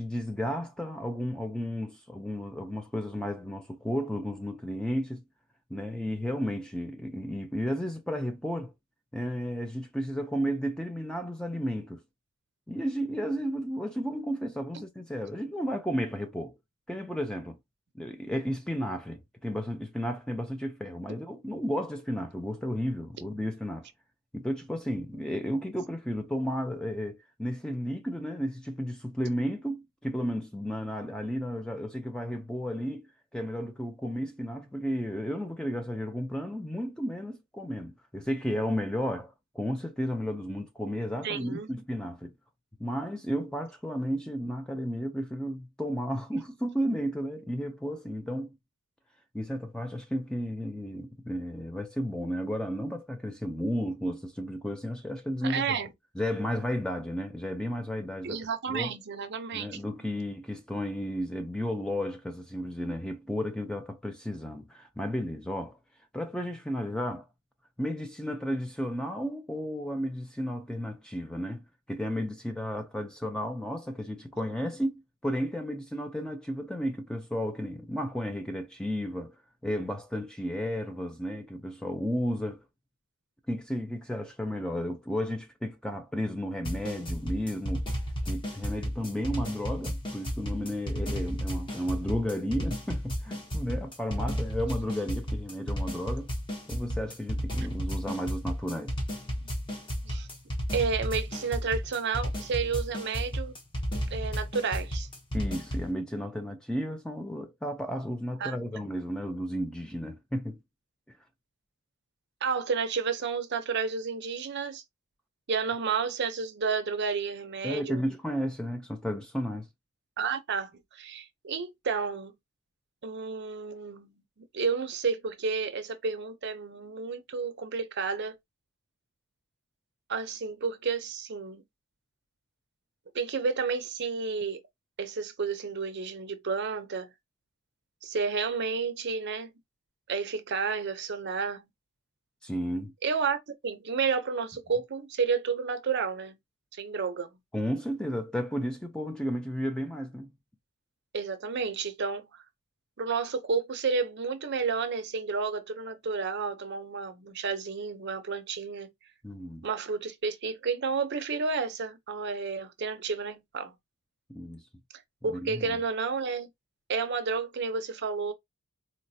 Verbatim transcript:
desgasta algum, alguns, algumas, algumas coisas mais do nosso corpo, alguns nutrientes, né? E realmente, e, e- e às vezes para repor, é, a gente precisa comer determinados alimentos. E, a gente, e às vezes, hoje, vamos confessar, vamos ser sinceros, a gente não vai comer para repor. Que nem, por exemplo, é, espinafre, que tem bastante, espinafre que tem bastante ferro, mas eu não gosto de espinafre, o gosto é horrível, eu odeio espinafre. Então, tipo assim, é, o que que eu prefiro? Tomar é, nesse líquido, né, nesse tipo de suplemento, que pelo menos na, na- ali na- eu, já, eu sei que vai repor ali, que é melhor do que eu comer espinafre, porque eu não vou querer gastar dinheiro comprando, muito menos comendo. Eu sei que é o melhor, com certeza é o melhor dos mundos, comer exatamente o Sim. espinafre. Mas eu, particularmente, na academia, eu prefiro tomar um suplemento, né? E repor assim. Então, em certa parte, acho que, que, é, vai ser bom, né? Agora, não para ficar crescer músculo, esse tipo de coisa assim, acho que, acho que é desnecessário. É, Já é mais vaidade, né? Já é bem mais vaidade da pessoa, exatamente, né? exatamente. Do que questões é, biológicas, assim por dizer, né? Repor aquilo que ela está precisando. Mas beleza, ó. Para a gente finalizar, medicina tradicional ou a medicina alternativa, né? Que tem a medicina tradicional, nossa, que a gente conhece, porém tem a medicina alternativa também, que o pessoal, que nem maconha recreativa, é, bastante ervas, né? Que o pessoal usa. O que que você, o que que você acha que é melhor? Eu- Ou a gente tem que ficar preso no remédio mesmo? E remédio também é uma droga, por isso que o nome, né, é, é é uma, é uma drogaria, né? A farmácia é uma drogaria, porque remédio é uma droga. Ou você acha que a gente tem que usar mais os naturais? É, medicina tradicional seria os remédios é, naturais. Isso, e a medicina alternativa são aquela- as- os A naturais mesmo, né? Os dos indígenas. a alternativa são os naturais dos indígenas e a normal, ciências da drogaria, É, que a remédio. gente conhece, né? Que são os tradicionais. Ah, tá. Então, hum, eu não sei porque essa pergunta é muito complicada, assim, porque assim, tem que ver também se essas coisas assim do indígena de planta, se é realmente, né, é eficaz, vai funcionar. Sim, Eu acho assim, que melhor para o nosso corpo seria tudo natural, né? Sem droga. com certeza. Até por isso que o povo antigamente vivia bem mais, né? Exatamente. Então, para o nosso corpo seria muito melhor, né? Sem droga, tudo natural, tomar uma, um chazinho, uma plantinha, Hum, uma fruta específica. Então, eu prefiro essa a- é, alternativa, né? Que fala. isso. Bem Porque, melhor. querendo ou não, né? É uma droga que nem você falou.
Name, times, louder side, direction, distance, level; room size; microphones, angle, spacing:
voice 1, 0.0-5.2 5.7-8.7 9.1-12.0 12.7-16.6 16.9-17.6 17.9-23.9 24.3-33.1 33.3-42.3 42.8-48.6 49.3-55.8 56.2-58.4 58.7-58.9 59.5-65.8 66.1-67.3 67.8-82.6 83.5-87.9 88.3-96.3 96.7-98.9 105.3-110.6 117.6-119.7 142.4-142.9 147.5-150.3 159.2-159.7 164.3-164.6 165.3-165.8, equal, 5° left, 0.4 m, -33 dB
voice 2, 41.2-41.7 55.4-55.9 58.2-59.8 100.0-100.3 100.7-103.5 104.1-105.1 108.4-108.6 112.4-114.8 115.5-118.0 120.2-122.3 123.0-124.1 124.5-128.3 130.1-131.6 133.1-134.6 135.0-137.1 138.0-139.5 140.1-141.6 143.0-143.4 143.6-146.4 146.8-147.3 151.1-152.3 153.0-158.9 159.6-163.7 165.2-166.5 166.9-168.3, right 5 dB, 50° right, 0.5 m, -31 dB
sound 1, 86.6-105.9, equal, 20° left, 0.8 m, -33 dB
4.0 x 2.1 x 2.6 m
head